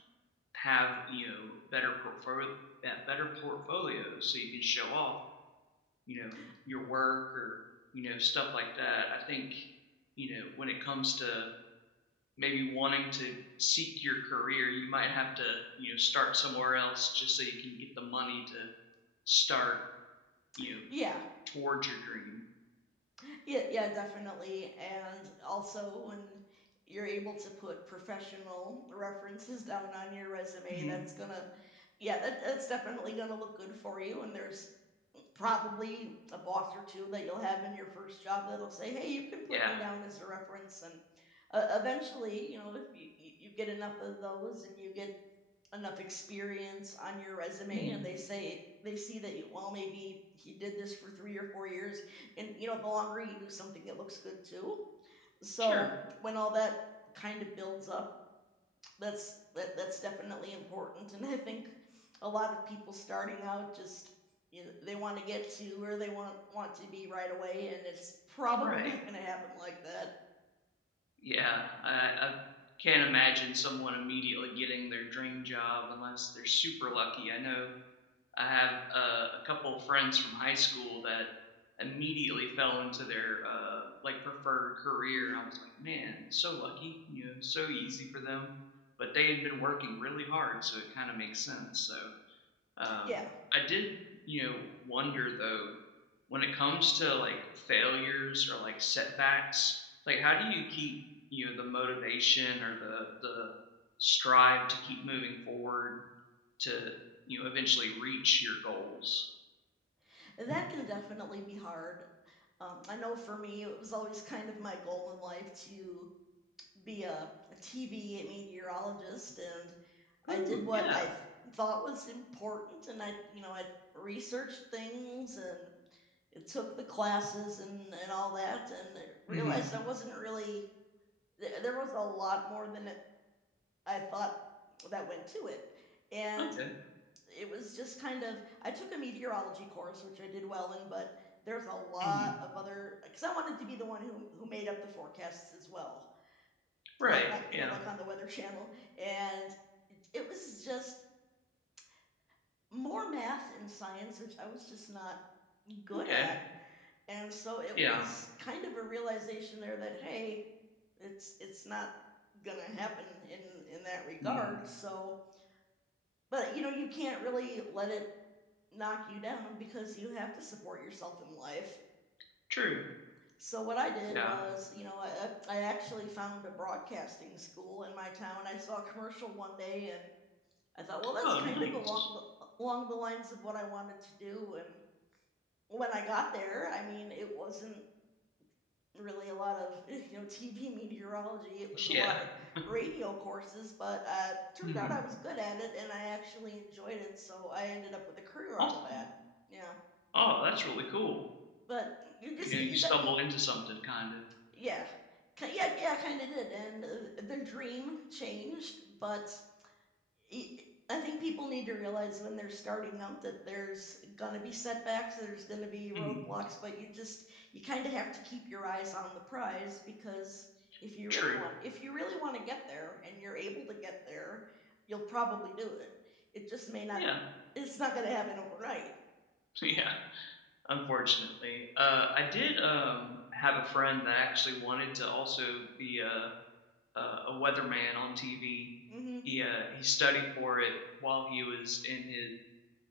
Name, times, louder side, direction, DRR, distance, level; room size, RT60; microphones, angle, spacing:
voice 1, 0.5-2.5 2.8-5.1 6.1-6.4 6.7-7.6 7.9-9.6 10.2-11.5 12.4-13.3 13.6-18.7 19.3-19.8 20.6-20.8 21.5-22.4 30.7-30.9 39.5-39.8 47.7-48.0 55.7-55.9 68.6-68.9 71.2-72.3 72.8-77.7 78.4-81.3 81.8-85.5 85.8-88.5 89.0-92.1 92.8-93.1 93.5-94.0 94.3-95.7 96.3-99.8 100.1-100.9 101.3-103.5 104.0-106.0 106.6-106.9 107.3-109.3 120.3-121.0 129.3-129.6 136.4-136.7 142.0-142.3 147.0-147.8 156.0-156.3 157.7-158.1 164.2-164.5 172.5-172.8 174.1-174.4 181.2-182.1 191.8-192.2 194.6-194.9 198.6-198.7 200.1-201.2 202.4-204.2 215.9-216.2 221.1-221.4 226.9-227.2 229.6-230.4 230.7-236.3 236.9-238.7 239.2-240.7 241.0-242.3, left 5 dB, 70° left, 5 dB, 0.4 m, -34 dB
voice 2, 20.6-21.2 23.2-34.7 35.1-45.1 45.7-48.6 48.8-54.8 55.0-55.9 56.2-56.7 57.1-58.0 59.0-64.0 64.5-70.1 85.1-85.4 92.9-93.3 110.1-116.1 116.8-119.7 120.3-121.1 121.5-123.7 123.9-126.0 126.5-130.6 131.4-132.9 133.9-134.3 134.8-135.8 136.1-136.6 137.3-141.1 141.4-146.0 147.1-149.5 150.1-150.9 152.7-155.2 155.7-156.4 156.7-160.4 161.0-161.9 162.3-165.1 166.3-168.0 168.7-171.8 173.4-180.1 180.7-182.2 182.6-184.8 185.7-187.8 188.9-192.3 192.7-199.0 199.5-199.8 201.7-202.9 204.6-205.0 205.4-209.4 210.3-210.4 210.9-220.5 220.8-224.4 224.9-225.9 226.3-227.0 227.6-228.8 238.9-239.2, equal, ahead, -1 dB, 0.3 m, -41 dB
3.4 x 2.2 x 3.6 m, 1.1 s
head